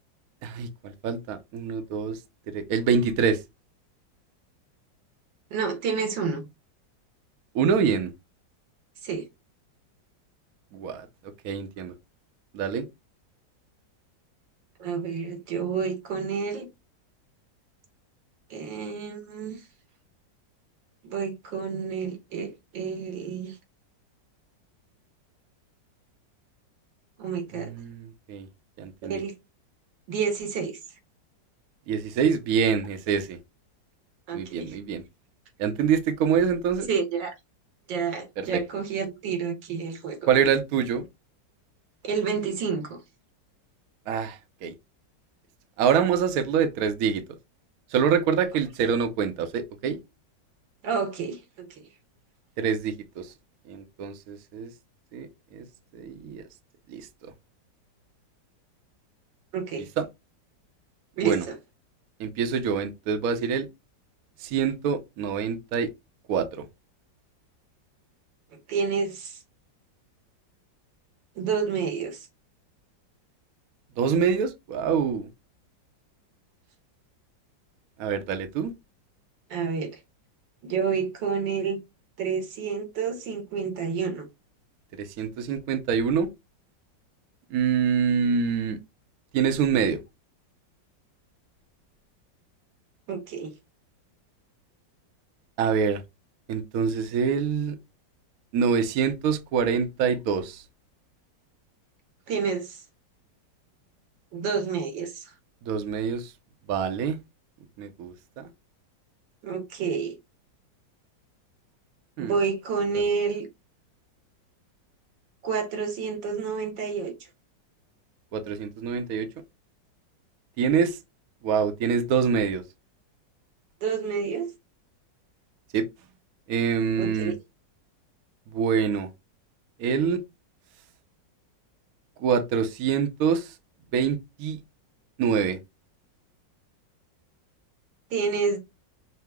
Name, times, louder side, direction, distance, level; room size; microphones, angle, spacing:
voice 1, 0.4-2.2 2.5-3.4 7.5-8.1 10.7-11.1 11.4-11.9 12.5-12.8 27.5-28.5 28.8-29.2 31.9-33.4 34.3-35.0 35.6-36.9 38.4-38.6 40.3-41.1 44.1-44.7 45.8-47.2 47.9-50.0 52.6-53.3 53.7-54.7 55.1-55.7 55.9-56.4 56.9-57.1 60.0-60.1 61.2-61.5 62.2-63.7 64.4-65.9 66.3-66.6 74.0-75.3 78.0-78.7 84.9-86.3 87.5-88.8 89.3-90.0 95.6-96.0 96.5-97.7 98.5-100.6 105.6-106.3 106.7-107.2 107.8-108.5 112.2-112.3 118.3-119.3 120.6-121.0 121.4-122.6 125.7-125.8 126.5-127.3 128.5-129.1 129.8-130.2 132.2-133.5 133.9-134.6 135.2-135.6, right 6 dB, 65° right, 0.9 m, -25 dB
voice 2, 5.5-6.4 9.0-9.2 14.8-16.7 18.5-19.6 21.0-23.6 27.2-27.7 29.1-29.3 30.1-30.8 34.3-34.8 36.9-37.3 37.9-40.2 42.0-43.0 50.8-51.9 59.5-59.9 61.2-61.6 68.7-69.4 71.4-72.3 79.5-80.0 80.6-81.8 82.2-84.3 93.1-93.5 102.3-102.8 104.3-105.3 109.4-110.2 112.2-113.5 115.4-117.1 123.8-124.5 127.0-127.4 138.1-138.6, right 6 dB, 80° right, 1.7 m, -29 dB
5.6 x 2.1 x 3.4 m
omnidirectional pair, 2.0 m